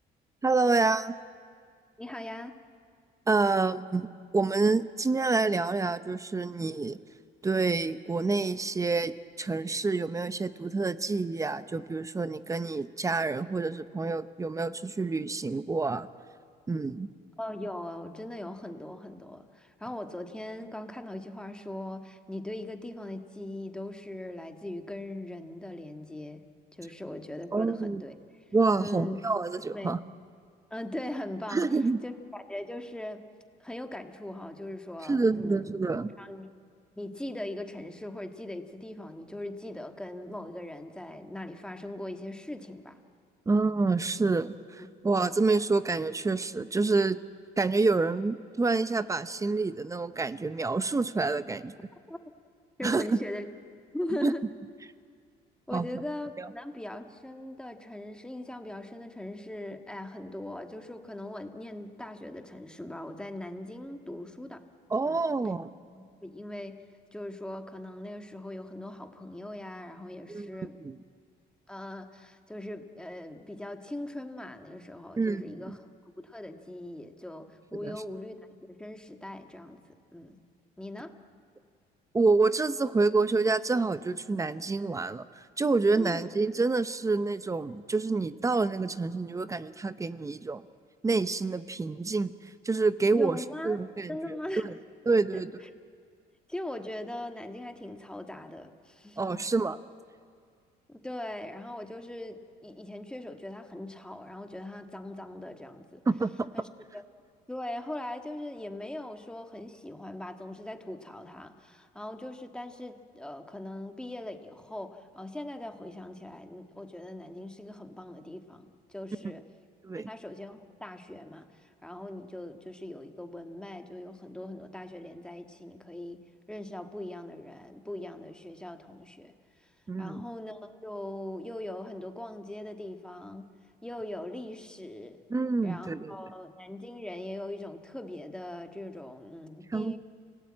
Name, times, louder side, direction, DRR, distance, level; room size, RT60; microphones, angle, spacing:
voice 1, 0.4-1.1 3.3-4.1 4.3-7.0 7.4-16.1 16.7-17.1 27.5-28.0 28.5-30.0 31.5-32.0 35.1-36.1 43.5-47.2 47.6-51.8 52.8-53.0 54.2-54.3 55.7-55.9 56.4-56.5 64.9-65.7 70.3-70.5 70.8-71.0 75.2-75.7 77.8-78.0 82.1-90.6 91.0-92.3 92.6-93.4 93.6-94.7 95.1-95.5 99.2-99.8 106.1-106.5 119.8-120.1 129.9-130.2 135.3-136.2 139.7-140.0, right 3 dB, 20° right, 13 dB, 0.7 m, -27 dB
voice 2, 2.0-2.6 17.4-26.4 26.7-28.2 28.8-29.2 29.7-30.0 30.7-31.6 32.0-33.2 33.6-35.7 36.2-36.5 37.0-43.0 52.1-52.2 52.8-53.5 53.9-54.4 55.7-64.6 65.0-65.2 65.9-66.8 67.1-70.7 71.7-75.8 76.2-79.8 80.1-80.4 80.8-81.1 85.9-86.3 93.1-93.8 94.1-94.7 95.3-95.4 96.5-99.4 100.9-106.0 106.5-106.7 106.9-107.0 107.5-119.4 120.1-126.2 126.5-129.3 130.0-133.5 133.8-135.2 135.6-140.0, left 1 dB, 5° left, 5 dB, 1.7 m, -40 dB
29.5 x 18.0 x 8.7 m, 2.2 s
cardioid pair, 110°, 17 cm